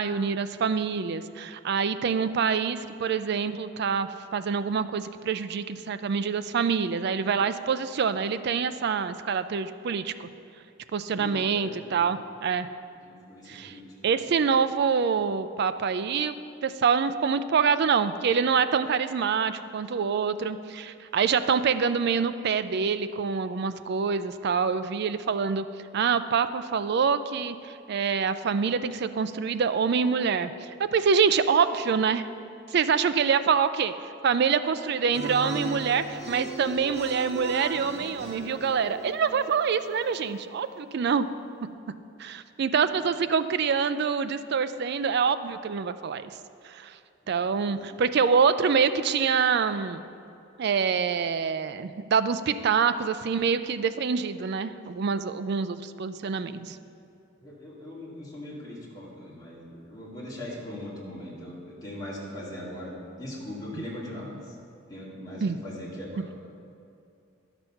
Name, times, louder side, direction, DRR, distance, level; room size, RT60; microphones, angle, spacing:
voice 1, 0.0-10.3 10.9-12.7 13.5-13.7 14.0-16.3 16.6-25.7 25.9-32.3 32.7-41.3 42.2-46.3 46.6-47.0 47.3-50.0 50.6-56.8 65.4-65.6, right 6 dB, 60° right, 12 dB, 0.4 m, -26 dB
voice 2, 11.1-12.1 13.0-14.2 42.8-42.9 47.2-48.0 57.4-64.6 64.9-66.3, left 1 dB, 20° left, -6 dB, 2.2 m, -40 dB
sound 1, 35.1-40.4, right 1 dB, 35° right, 2.2 m, -38 dB
11.0 x 6.1 x 5.6 m, 2.5 s
head